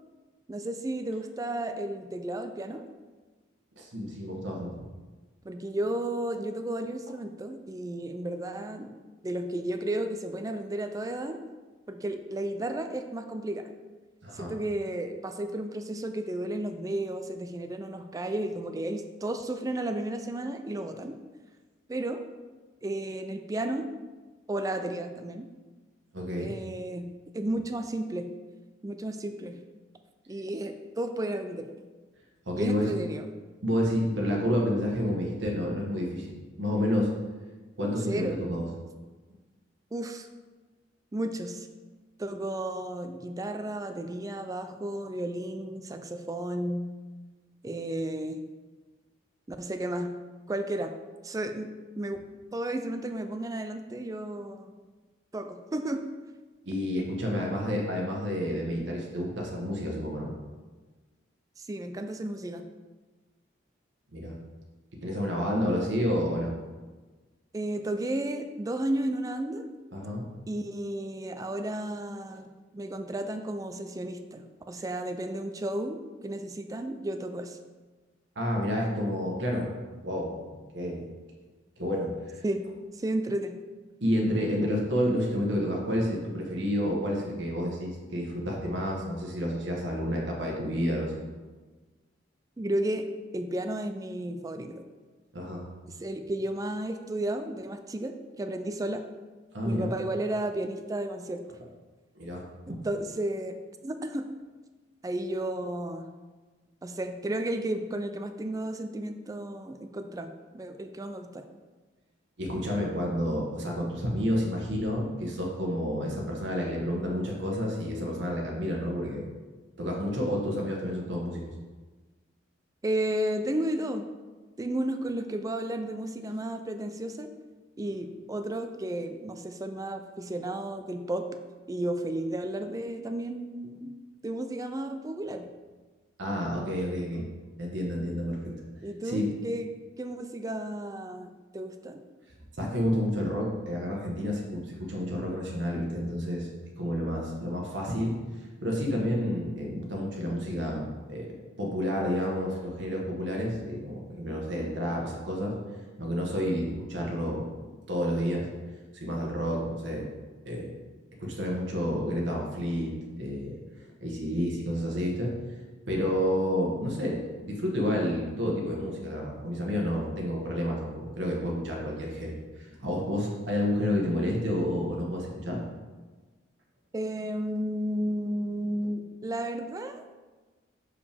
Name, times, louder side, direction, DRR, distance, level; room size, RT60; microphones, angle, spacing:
voice 1, 0.5-2.9 5.5-11.4 11.9-13.7 14.3-21.2 21.9-22.2 22.8-23.9 24.5-25.5 26.4-28.3 28.8-29.6 30.3-31.7 32.6-33.3 38.1-38.4 39.9-40.3 41.1-41.7 42.2-46.9 47.6-48.4 49.5-50.1 50.5-50.9 51.2-51.7 52.0-52.2 52.5-54.7 55.3-56.0 61.6-62.6 67.5-69.7 70.5-77.6 82.4-82.6 82.9-83.6 92.6-93.1 93.3-94.9 95.9-99.0 99.6-101.5 102.7-103.6 103.8-104.3 105.0-106.1 106.8-111.5 122.8-124.0 124.6-127.3 127.8-131.3 131.7-133.9 134.2-135.5 138.8-139.7 140.0-142.0 176.9-180.0, right 1 dB, 20° right, 7 dB, 0.3 m, -33 dB
voice 2, 3.8-4.8 14.2-14.5 26.1-26.5 32.5-32.9 33.6-37.1 37.8-38.7 56.6-60.3 64.1-64.3 65.0-66.5 69.9-70.3 78.3-79.7 80.0-80.3 80.7-81.0 81.8-82.4 84.0-91.2 95.3-95.7 99.5-99.9 102.1-102.8 112.4-119.2 119.8-121.5 136.2-137.2 137.6-138.5 139.0-139.3 142.6-146.5 146.8-148.1 148.6-155.5 156.0-158.5 158.9-160.1 160.4-160.7 161.2-162.9 163.2-163.6 164.0-165.3 165.9-175.6, equal, 65° right, -2 dB, 1.2 m, -30 dB
6.5 x 5.0 x 3.5 m, 1.3 s
head